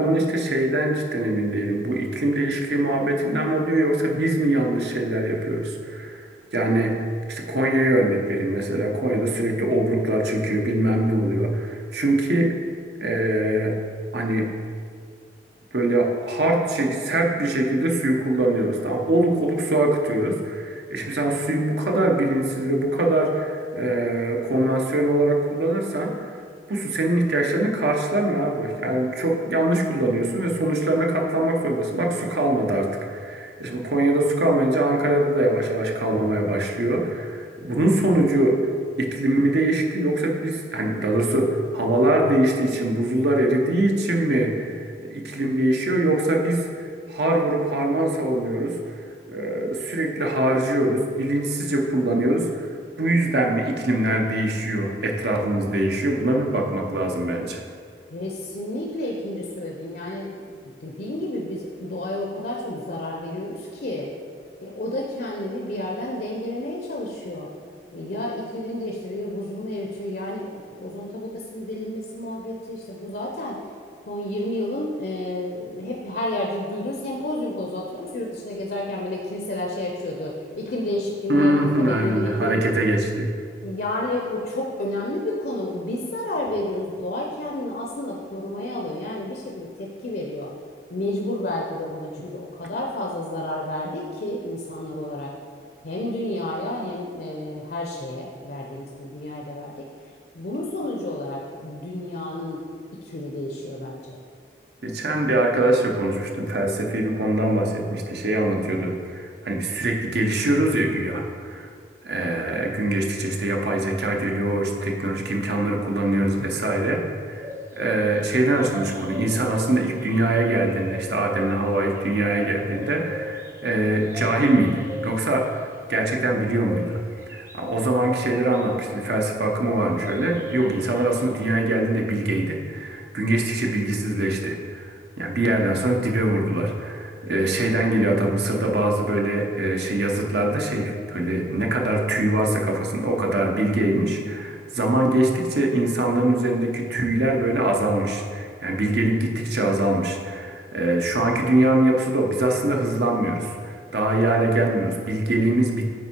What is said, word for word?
Bunun işte şeyden cidden emin değilim. Bu iklim değişikliği muhabbetinden mi oluyor yoksa biz mi yanlış şeyler yapıyoruz? Yani işte Konya'ya örnek vereyim mesela. Konya'da sürekli obruklar çöküyor, bilmem ne oluyor. Çünkü ee, hani böyle hard, şey, sert bir şekilde suyu kullanıyoruz. Tamam, oluk oluk su akıtıyoruz. E şimdi sen suyu bu kadar bilinçsiz ve bu kadar e, konvansiyonel olarak kullanırsan bu su senin ihtiyaçlarını karşılar mı abi? Yani çok yanlış kullanıyorsun ve sonuçlarına katlanmak zorundasın. Bak su kalmadı artık. E şimdi Konya'da su kalmayınca Ankara'da da yavaş yavaş kalmamaya başlıyor. Bunun sonucu iklim mi değişti yoksa biz, yani daha doğrusu havalar değiştiği için, buzullar eridiği için mi iklim değişiyor yoksa biz har vurup harman savunuyoruz, ee, sürekli harcıyoruz, bilinçsizce kullanıyoruz. Bu yüzden mi iklimler değişiyor, etrafımız değişiyor? Buna bir bakmak lazım bence. Kesinlikle ikinci söylediğim, yani dediğim gibi biz doğaya o kadar çok zarar veriyoruz ki o da kendini bir yerden dengelemeye çalışıyor. Ya iklimini değiştiriyor, buzulunu eritiyor, yani ozon tabakasının delinmesi muhabbeti, işte bu zaten son yirmi yılın e, hep her yerde duyduğu sempozyum kozu atıyoruz. Yurt dışına gezerken böyle kiliseler şey açıyordu, iklim değişikliği. Yani harekete geçti. Yani o çok önemli bir konu. Biz zarar veriyoruz. Doğa kendini aslında korumaya alıyor. Yani bir şekilde tepki veriyor. Mecbur belki de buna, çünkü o kadar fazla zarar verdik ki insanlar olarak. Hem dünyaya hem e, her şeye verdiğimiz gibi dünyaya da verdik. Bunun sonucu olarak dünyanın iklimi değişiyor bence. Geçen bir arkadaşla konuşmuştum, felsefi bir konudan bahsetmişti, şeyi anlatıyordu. Hani biz sürekli gelişiyoruz ya güya. Ee, gün geçtikçe işte yapay zeka geliyor, işte teknolojik imkanları kullanıyoruz vesaire. Ee, şeyden açılmış konu, insan aslında ilk dünyaya geldiğinde, işte Adem'le Havva ilk dünyaya geldiğinde e, cahil miydi? Yoksa gerçekten biliyor muydu? O zamanki şeyleri anlatmıştı, bir felsefe akımı varmış öyle. Yok, insanlar aslında dünyaya geldiğinde bilgeydi. Gün geçtikçe bilgisizleşti. Yani bir yerden sonra dibe vurdular. Ee, şeyden geliyor hatta Mısır'da bazı böyle e, şey yazıtlarda şey böyle ne kadar tüy varsa kafasında o kadar bilgeymiş. Zaman geçtikçe insanların üzerindeki tüyler böyle azalmış. Yani bilgelik gittikçe azalmış. Ee, şu anki dünyanın yapısı da o. Biz aslında hızlanmıyoruz. Daha iyi hale gelmiyoruz. Bilgeliğimiz bitti.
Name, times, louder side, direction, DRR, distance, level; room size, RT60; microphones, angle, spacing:
voice 1, 0.0-6.3 6.5-7.0 7.3-12.6 13.0-13.8 14.1-14.5 15.7-26.1 26.7-38.6 39.0-46.7 47.1-48.8 49.3-52.7 53.0-57.6 81.3-83.3 104.8-111.7 112.0-117.5 117.8-127.0 127.3-156.0, right 1 dB, 70° right, 2 dB, 0.8 m, -23 dB
voice 2, 58.1-64.1 64.6-67.5 67.9-73.6 74.1-82.6 83.6-90.5 90.9-95.3 95.8-99.9 100.3-102.6 103.0-104.2, left 1 dB, 55° left, -1 dB, 0.6 m, -30 dB
sound 1, 117.3-128.8 129.1-131.2, equal, 15° right, 0.5 m, -37 dB
8.8 x 3.6 x 4.4 m, 2.1 s
head